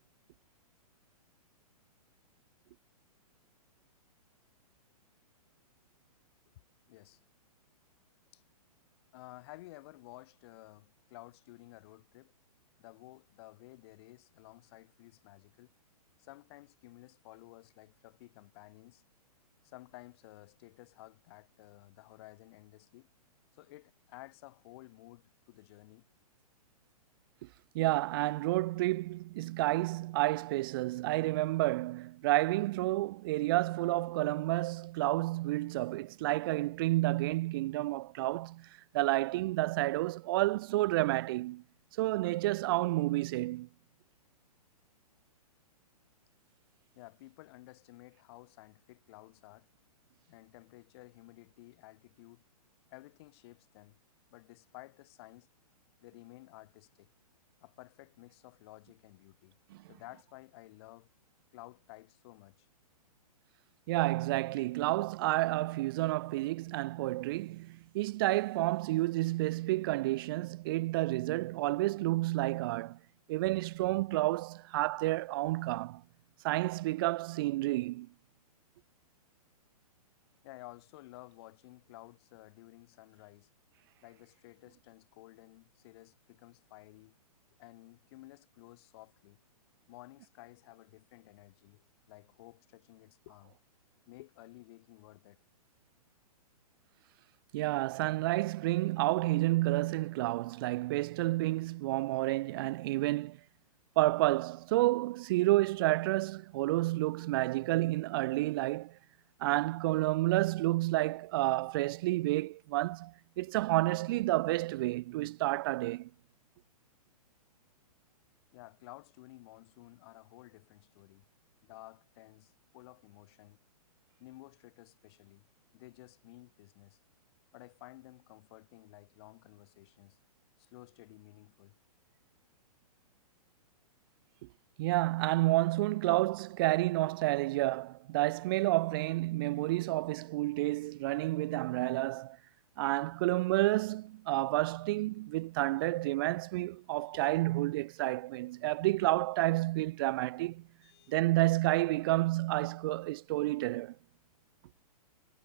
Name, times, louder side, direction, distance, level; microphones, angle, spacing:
voice 1, 6.9-7.2 8.3-8.4 9.1-12.3 12.8-15.7 16.2-19.0 19.6-23.1 23.5-26.0 47.0-49.7 50.3-52.4 52.9-54.0 54.3-55.5 56.0-57.1 57.6-59.6 59.9-61.1 61.5-62.7 80.4-83.5 84.0-87.2 87.6-89.4 89.9-93.5 94.1-95.4 118.5-121.2 121.6-123.6 124.2-125.4 125.7-127.0 127.5-130.2 130.6-131.8 147.1-147.3 150.8-151.2, left 19 dB, 40° left, 3.6 m, -54 dB
voice 2, 27.7-38.7 38.9-41.6 42.0-43.7 59.7-59.8 63.9-73.0 73.3-76.0 76.4-78.1 97.5-103.4 104.0-109.0 109.4-116.1 134.8-142.4 142.8-150.7 151.1-153.9, right 18 dB, 35° right, 0.5 m, -30 dB
figure-of-eight pair, 120°, 20 cm